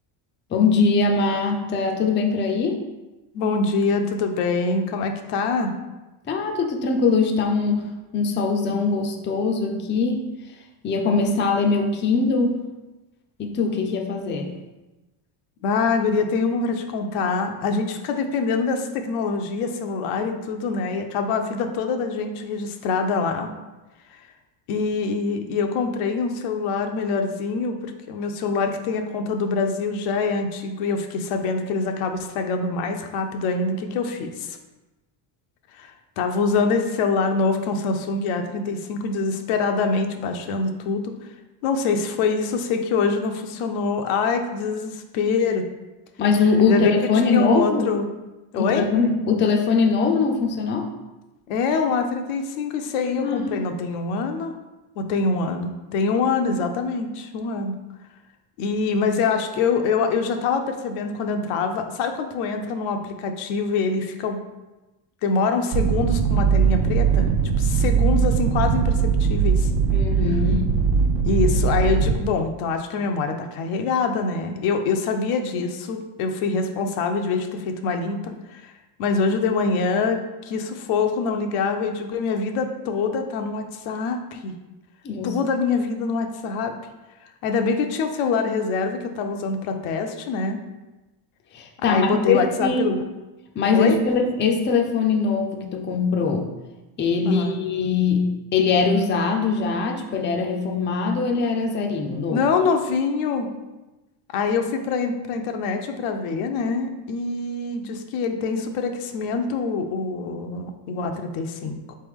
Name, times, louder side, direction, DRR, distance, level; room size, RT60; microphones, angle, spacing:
voice 1, 0.5-2.8 6.3-7.9 8.1-10.2 10.8-12.6 13.4-14.5 46.2-47.9 48.6-50.9 53.2-53.5 69.9-70.6 85.0-85.4 91.5-92.9 93.6-96.5 97.0-102.4, left 4 dB, 25° left, 2 dB, 0.4 m, -22 dB
voice 2, 3.3-5.7 15.6-23.5 24.7-34.6 35.8-41.1 41.6-45.6 46.7-46.9 47.2-48.1 48.5-48.8 51.5-54.6 55.0-57.7 58.6-64.4 65.2-67.3 67.6-69.7 71.2-78.7 79.0-80.2 80.5-84.5 85.2-86.7 87.4-90.6 91.9-93.0 93.7-94.0 97.3-97.6 102.3-103.5 104.3-112.0, left 4 dB, 80° left, 5 dB, 0.7 m, -25 dB
sound 1, 65.7-72.2, right 6 dB, 50° right, 0.5 m, -20 dB
4.1 x 3.3 x 3.5 m, 1.1 s
cardioid pair, 115°, 50 cm